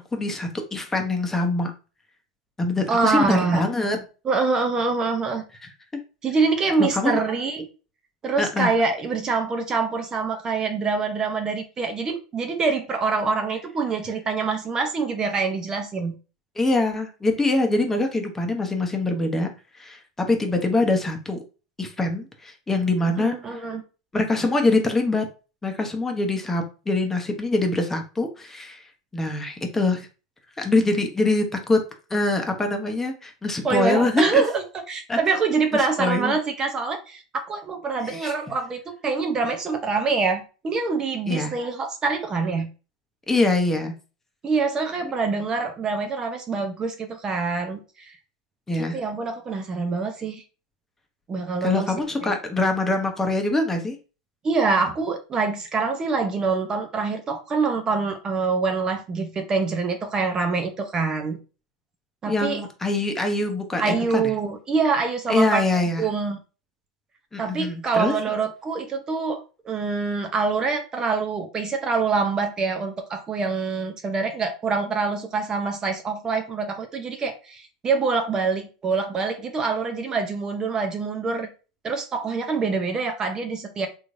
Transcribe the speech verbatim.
Aku di satu event yang sama. Nah, menurut aku sih menarik Oh, banget. heeh heeh heeh heeh heeh. Jadi ini kayak Kalau kamu misteri, terus heeh. kayak bercampur-campur sama kayak drama-drama dari pihak jadi jadi dari per orang-orangnya itu punya ceritanya masing-masing gitu ya, Kak, yang dijelasin? Iya, jadi ya, jadi mereka kehidupannya masing-masing berbeda, tapi tiba-tiba ada satu event yang di mana Mhm mhm. mereka semua jadi terlibat, mereka semua jadi sab jadi nasibnya jadi bersatu. Nah itu, aduh jadi jadi takut, eee, apa namanya, nge-spoil Spoiler. Tapi aku jadi penasaran nge-spoil. banget sih, Kak, soalnya aku emang pernah denger waktu itu kayaknya drama itu sempet rame ya. Ini yang di Iya. Disney Hotstar itu kan ya? Iya iya. Iya, soalnya kayak pernah dengar drama itu ramai sebagus gitu kan. Tapi Iya. ya ampun aku penasaran banget sih, bakal Kalau nonton kamu sih suka kayaknya. drama-drama Korea juga nggak sih? Iya, aku lag sekarang sih lagi nonton terakhir tuh aku kan nonton, eee, When Life Give You Tangerine itu Kak, yang rame itu kan. Tapi Yang IU IU bukan eh IU, bukan ya? iya IU sama Iya Park iya Bo iya. Gum. Tapi Mhm, kalau terus? menurutku itu tuh, mmm, alurnya terlalu pace-nya terlalu lambat ya untuk aku yang sebenarnya nggak kurang terlalu suka sama slice of life menurut aku itu jadi kayak, dia bolak-balik bolak-balik gitu alurnya jadi maju mundur maju mundur, terus tokohnya kan beda-beda ya Kak, dia di setiap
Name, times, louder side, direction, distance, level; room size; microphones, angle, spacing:
voice 1, 0.1-1.7 2.6-4.0 6.8-7.2 8.4-8.7 16.6-20.0 20.3-21.4 21.8-23.6 24.1-25.3 25.6-28.8 29.1-30.1 30.6-31.8 32.1-34.4 35.1-35.2 36.0-36.4 38.1-38.3 41.3-41.5 43.3-43.9 45.0-45.1 48.7-49.0 51.6-54.0 62.3-64.3 65.3-66.0 67.3-68.2, left 2 dB, 15° left, 0.9 m, -24 dB
voice 2, 2.9-3.6 4.2-5.4 6.2-7.7 8.2-16.1 23.2-23.8 33.6-37.2 37.5-42.7 44.4-48.2 48.8-50.4 51.3-51.9 52.2-52.3 54.4-61.4 62.2-62.7 63.8-65.6 66.0-66.4 67.4-81.5 81.8-83.9, right 4 dB, 25° right, 0.7 m, -25 dB
3.6 x 3.0 x 2.6 m
hypercardioid pair, 85°, 3 cm